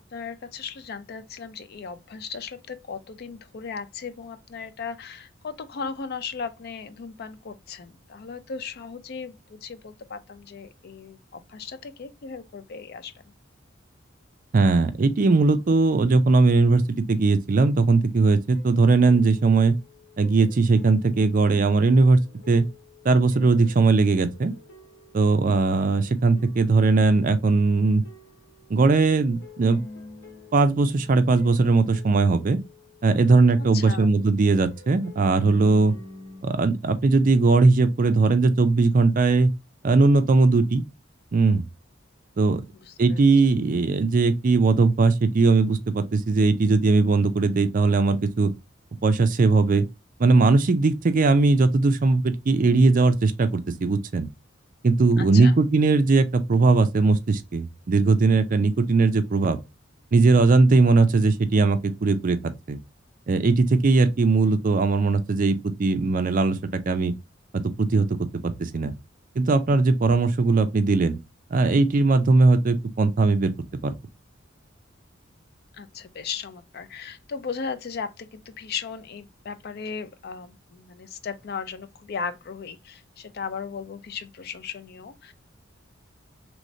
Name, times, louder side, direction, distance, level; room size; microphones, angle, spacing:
voice 1, 0.1-13.3 33.6-34.1 42.7-43.2 55.2-55.6 75.7-85.3, left 5 dB, 55° left, 0.4 m, -36 dB
voice 2, 14.5-19.7 20.2-22.2 22.5-22.6 23.0-24.5 25.1-28.0 28.7-29.8 30.5-32.6 33.0-35.9 36.4-39.5 39.8-40.8 41.3-41.6 42.4-42.6 43.0-48.5 49.0-49.9 50.2-54.3 54.8-59.6 60.1-62.4 62.7-62.8 63.3-67.1 67.5-68.1 68.4-68.9 69.4-71.2 71.5-73.5 73.8-74.0, right 3 dB, 45° right, 0.4 m, -19 dB
sound 1, 18.5-36.4, left 3 dB, 85° left, 1.6 m, -48 dB
3.1 x 3.1 x 2.6 m
head